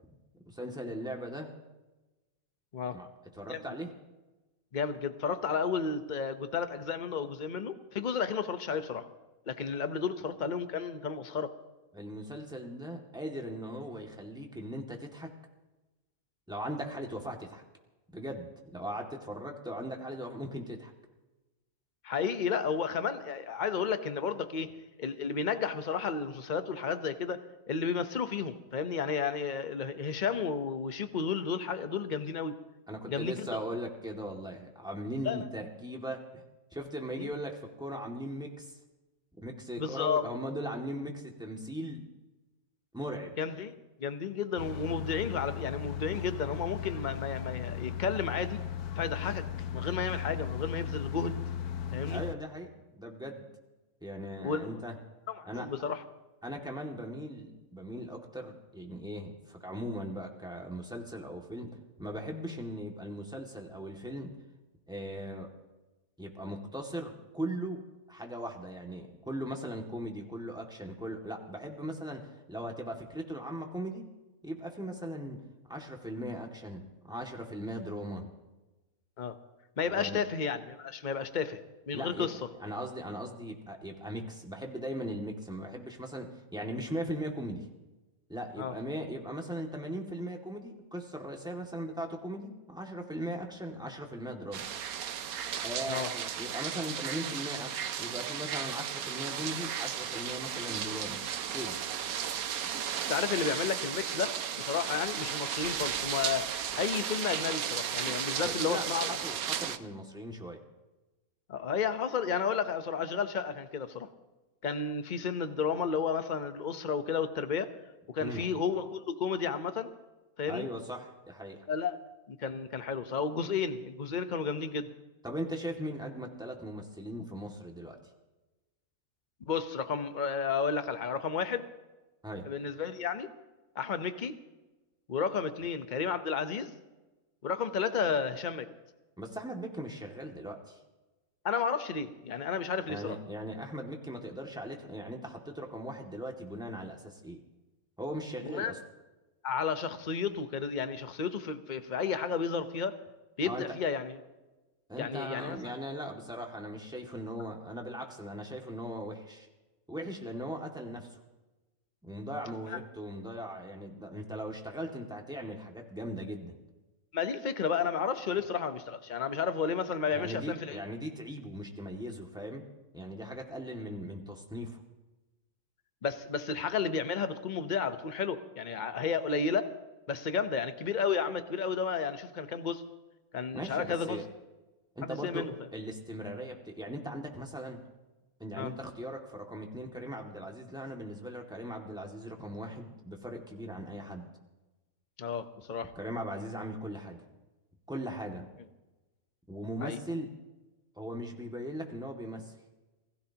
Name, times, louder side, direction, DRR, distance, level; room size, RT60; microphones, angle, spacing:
voice 1, 0.5-1.5 2.9-3.1 3.3-3.9 11.9-15.3 16.5-17.6 18.1-20.9 32.9-36.4 36.7-38.7 39.4-42.1 42.9-43.3 52.1-53.5 54.0-55.0 55.5-55.7 56.4-61.7 62.0-64.3 64.9-65.5 66.2-67.8 68.1-74.1 74.4-75.4 75.7-78.3 79.9-80.2 81.9-82.3 82.6-86.3 86.5-87.7 88.3-94.7 95.6-101.2 101.5-101.8 108.4-110.6 118.2-118.5 120.5-121.6 125.2-128.0 132.2-132.5 139.2-140.8 142.9-147.4 148.0-148.7 153.4-153.6 154.9-159.5 159.9-161.2 162.0-166.6 170.1-172.6 172.9-174.8 183.5-184.2 185.0-187.8 188.4-194.3 196.0-197.2 197.9-198.5 199.5-200.3 201.0-202.6, equal, 5° right, 1 dB, 2.1 m, -39 dB
voice 2, 4.7-9.1 9.5-11.5 22.0-24.7 25.0-27.4 27.7-32.6 33.1-33.5 35.2-35.5 37.2-37.3 39.8-40.2 43.4-48.6 49.0-49.4 49.7-51.4 51.9-52.2 54.4-54.8 55.3-56.0 79.2-79.3 79.8-81.6 81.9-82.4 88.6-88.7 95.9-96.1 103.1-106.5 106.8-109.2 111.5-114.1 114.6-117.7 118.1-119.9 120.4-120.7 121.7-122.0 122.3-124.9 129.5-131.7 132.4-133.3 133.7-134.3 135.1-136.7 137.4-138.7 141.4-143.2 148.4-148.7 149.4-152.9 153.4-154.2 155.0-155.7 162.7-162.8 167.1-170.8 176.0-179.7 180.1-182.8 183.3-184.2 185.0-185.5 188.6-188.7 195.2-195.9 199.8-200.0, left 6 dB, 35° left, 10 dB, 1.0 m, -32 dB
sound 1, 44.6-52.3, left 9 dB, 90° left, 1.3 m, -36 dB
sound 2, 94.5-109.8, right 9 dB, 75° right, 1.3 m, -35 dB
27.5 x 17.5 x 2.9 m, 1.1 s
omnidirectional pair, 1.6 m